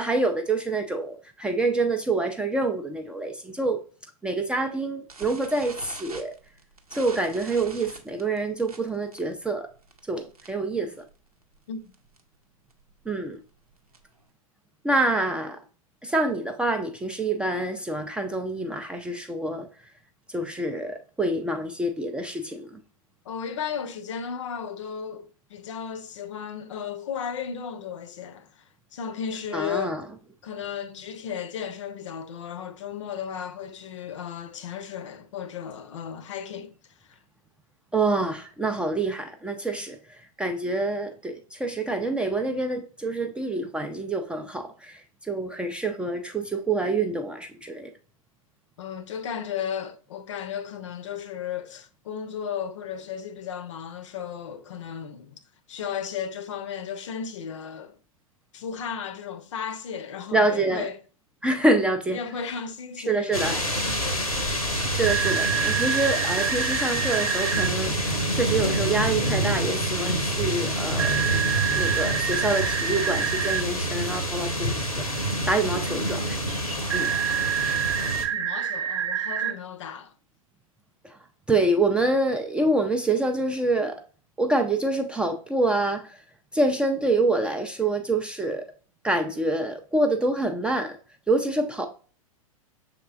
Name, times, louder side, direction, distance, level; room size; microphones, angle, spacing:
voice 1, 0.0-3.8 4.2-6.3 6.9-9.7 10.1-10.9 13.1-13.4 14.8-15.6 16.0-19.7 20.3-22.8 29.5-30.0 37.9-40.0 40.4-47.9 60.3-60.9 61.4-62.2 63.1-63.6 64.9-71.2 71.8-75.0 75.5-76.4 76.9-77.1 77.7-77.8 81.0-81.2 81.5-84.0 84.4-86.2 86.5-88.7 89.0-91.0 91.3-91.9, right 2 dB, 5° right, 0.3 m, -26 dB
sound 1, 5.1-10.7 11.0-11.3 11.5-11.6 11.9-12.2 12.7-14.2, right 3 dB, 85° right, 0.7 m, -44 dB
voice 2, 23.3-28.6 28.9-30.0 30.4-36.7 48.8-55.4 55.7-58.0 58.5-61.0 62.1-64.0 64.3-64.6 78.3-80.1, left 7 dB, 55° left, 0.6 m, -35 dB
sound 2, 63.3-78.3, equal, 90° left, 0.9 m, -27 dB
sound 3, 65.0-67.7 71.0-73.6 76.9-79.5, right 9 dB, 50° right, 0.7 m, -27 dB
5.9 x 3.6 x 2.4 m
figure-of-eight pair, 100°, 18 cm